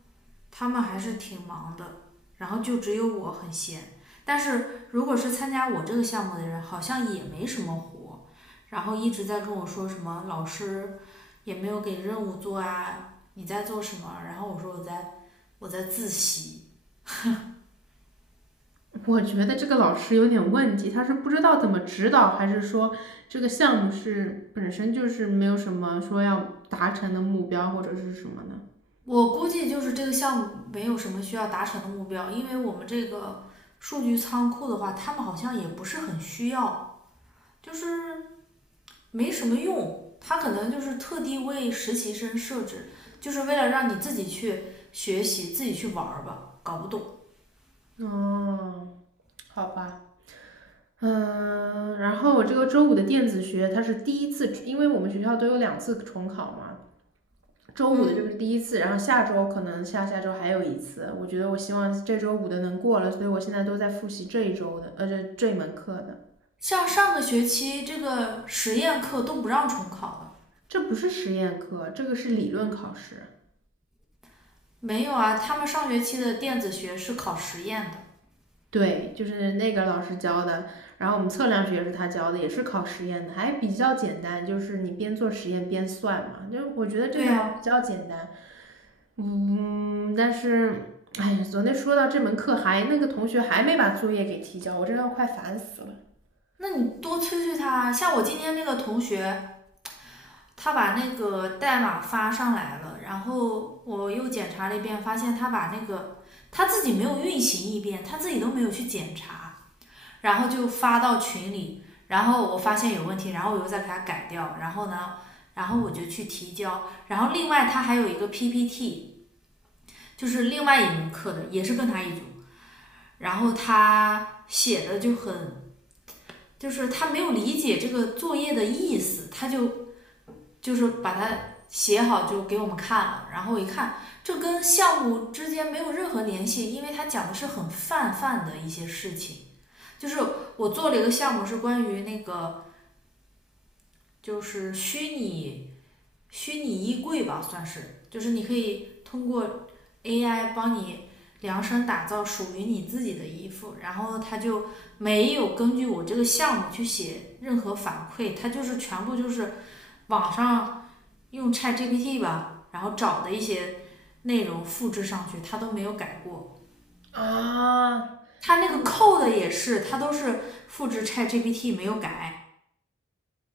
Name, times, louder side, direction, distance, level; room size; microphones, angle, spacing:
voice 1, 0.5-2.0 2.4-15.1 15.6-16.6 17.1-17.5 29.1-33.5 33.8-36.9 37.6-38.3 39.1-47.1 57.9-58.2 66.6-70.3 74.8-78.0 87.1-87.5 96.6-99.5 100.0-109.5 109.9-119.1 119.9-125.6 126.3-129.9 130.3-139.4 139.7-142.6 144.2-145.6 146.3-149.6 150.0-151.1 151.4-160.8 161.3-164.0 164.2-166.5 168.4-172.3, equal, 5° right, 1.1 m, -28 dB
voice 2, 18.9-28.6 48.0-48.9 49.6-49.9 50.3-50.5 51.0-56.8 57.8-66.2 70.7-73.3 78.7-88.7 89.2-90.9 91.1-96.0 167.1-168.1 168.7-168.9, right 2 dB, 80° right, 0.8 m, -25 dB
10.0 x 4.9 x 3.8 m
head